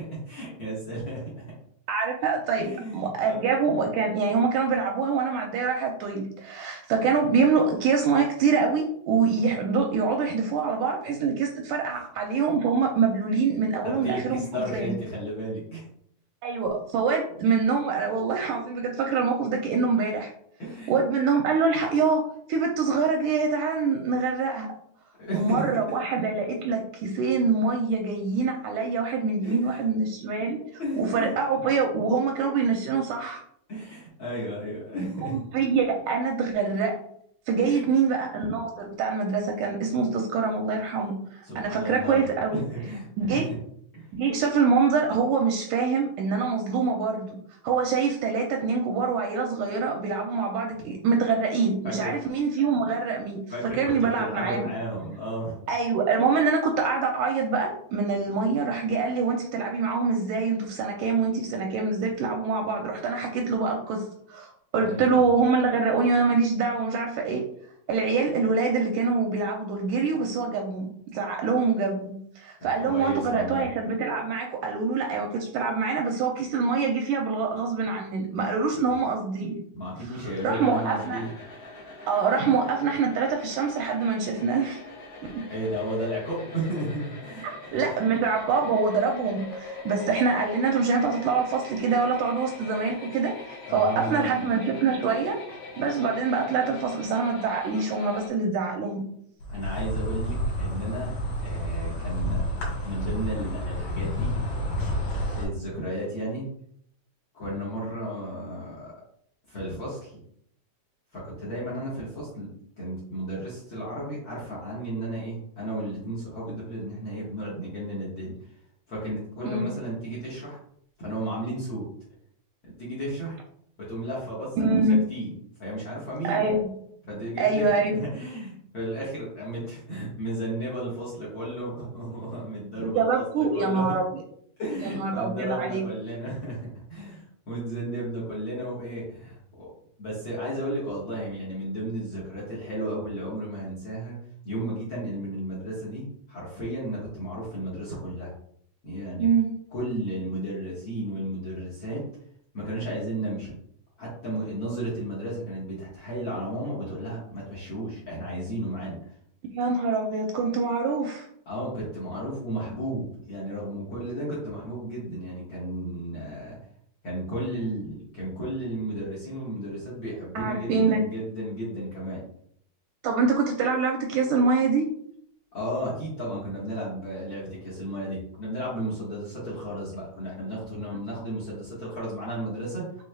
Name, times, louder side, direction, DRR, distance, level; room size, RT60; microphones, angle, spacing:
voice 1, 0.1-1.4 2.6-3.4 3.7-3.8 13.8-15.8 20.6-21.0 25.2-25.6 29.4-29.8 30.8-31.3 33.7-35.3 37.6-37.9 41.4-43.4 43.9-44.1 51.8-52.1 53.5-55.6 64.8-65.3 72.6-73.7 78.7-78.8 79.7-81.3 85.5-87.8 93.6-94.4 99.5-101.1 101.4-102.4 102.8-104.3 105.3-106.5 107.3-108.9 109.5-110.2 111.1-112.5 112.8-118.3 118.9-120.6 121.0-121.9 122.6-123.4 123.8-124.7 125.1-125.3 125.6-126.5 127.0-127.7 128.1-134.0 134.6-139.7 140.0-144.2 144.4-148.3 148.8-149.3 149.7-152.0 152.5-153.5 154.0-159.0 161.4-166.6 167.0-172.2 175.5-182.8, right 1 dB, 50° left, -6 dB, 1.5 m, -33 dB
voice 2, 1.9-14.5 14.7-14.9 16.4-20.3 20.9-22.2 22.5-24.7 25.3-30.6 31.0-33.4 35.0-37.0 37.5-42.6 43.2-43.5 44.1-47.4 47.6-54.7 55.7-67.4 67.9-79.6 80.4-81.2 82.1-84.8 85.3-85.4 87.4-99.0 119.5-119.7 124.6-125.1 126.3-126.7 127.4-128.0 132.8-134.0 134.8-135.8 149.2-149.5 159.5-161.3 170.4-171.0 173.0-174.9, right 4 dB, 80° right, 2 dB, 1.8 m, -25 dB
sound 1, 80.3-98.3, left 2 dB, 90° left, 1.1 m, -43 dB
Insect, 99.4-105.4, equal, 70° left, 3.1 m, -29 dB
6.4 x 3.6 x 2.3 m, 0.66 s
omnidirectional pair, 3.9 m